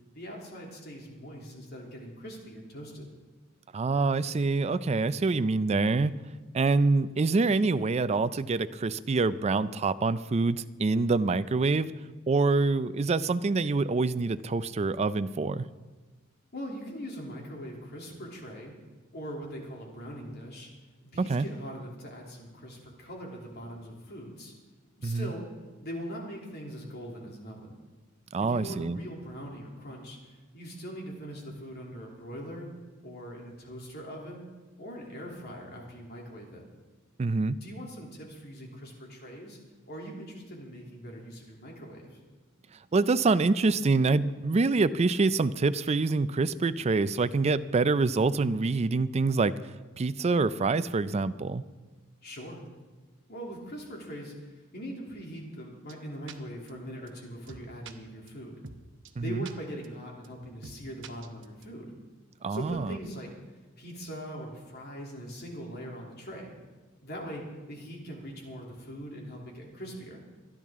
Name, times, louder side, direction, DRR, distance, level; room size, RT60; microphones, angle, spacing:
voice 1, 0.1-3.1 16.5-18.7 19.1-20.7 21.0-24.5 25.0-25.5 25.8-27.8 28.4-30.2 30.5-32.7 33.0-34.5 34.8-36.6 37.6-39.6 39.9-42.2 52.2-52.6 53.3-58.6 59.2-61.9 62.5-63.3 63.8-66.5 67.0-70.2, equal, 50° left, -1 dB, 2.9 m, -41 dB
voice 2, 3.7-6.1 6.5-11.9 12.3-15.7 21.3-21.5 25.0-25.3 28.3-29.0 37.2-37.6 42.9-51.6 59.2-59.4 62.4-63.0, right 3 dB, 30° right, 13 dB, 0.4 m, -26 dB
sound 1, 55.9-56.0 56.3-56.4 56.7-56.8 57.1-57.2 57.5-57.9 58.3-58.4 58.6-58.8 59.1-59.2 59.5-59.6 59.8-59.9 60.2-60.3 60.6-60.8 61.0-61.6, right 5 dB, 60° right, 0.9 m, -45 dB
25.0 x 10.5 x 3.6 m, 1.3 s
head